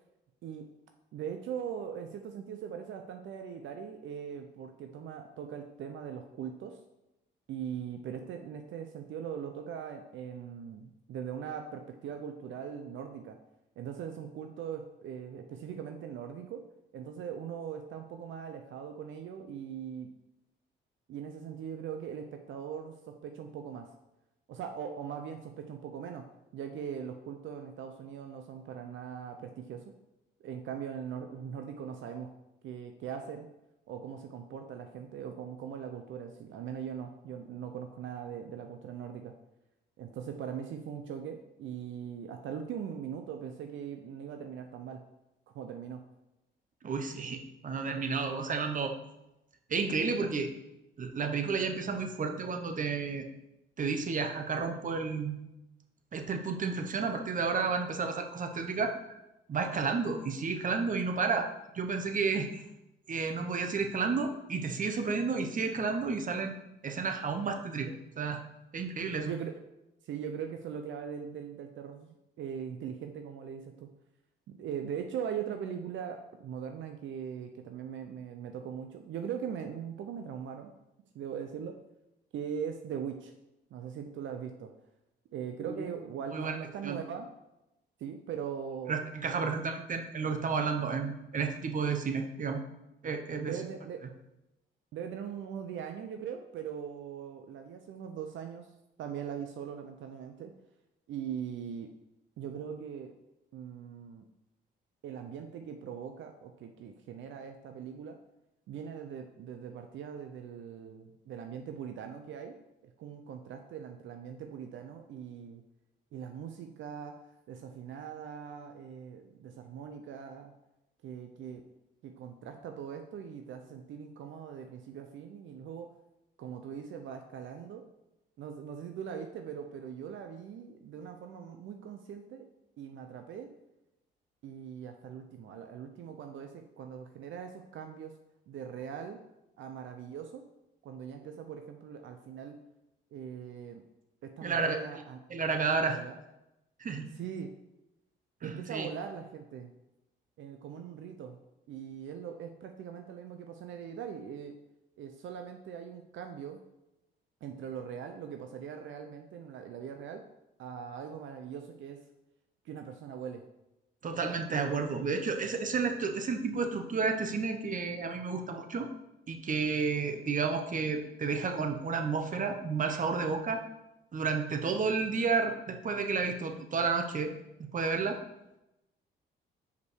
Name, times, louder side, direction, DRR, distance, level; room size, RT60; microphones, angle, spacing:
voice 1, 1.1-6.8 7.5-13.4 13.8-16.6 16.9-20.1 21.1-23.9 24.5-26.2 26.5-29.8 30.4-32.3 32.6-33.5 33.9-39.3 40.0-45.0 45.5-46.0 69.2-69.5 70.0-73.9 74.6-80.7 81.1-81.8 82.3-83.3 83.7-84.7 85.3-87.3 88.0-88.9 89.4-89.5 93.4-94.0 94.9-98.7 99.0-100.5 101.1-101.9 102.4-103.1 103.5-104.2 105.0-108.2 108.7-112.6 113.0-115.6 116.1-117.1 117.5-120.5 121.0-121.6 122.0-125.9 126.4-127.8 128.4-132.5 132.8-133.5 134.4-138.2 138.5-139.2 139.6-140.4 140.8-142.6 143.1-143.8 144.2-145.2 145.8-146.1 147.1-147.5 148.4-149.7 150.4-151.4 151.7-154.5 155.0-156.6 157.4-160.2 160.6-162.0 162.6-163.4, right 8 dB, 75° right, 5 dB, 0.7 m, -41 dB
voice 2, 46.8-48.9 49.7-50.5 51.0-53.3 53.8-55.4 56.1-59.2 59.5-61.5 61.7-62.6 63.1-66.6 66.8-68.4 68.7-69.3 85.7-85.9 86.3-86.6 86.8-87.0 88.9-92.6 93.0-93.6 144.4-144.8 145.3-146.0 146.8-147.1 148.4-148.9 164.0-168.9 169.3-173.6 174.1-177.3 177.6-178.2, right 4 dB, 40° right, 5 dB, 1.0 m, -31 dB
5.3 x 5.3 x 6.3 m, 0.93 s
cardioid pair, 90°, 20 cm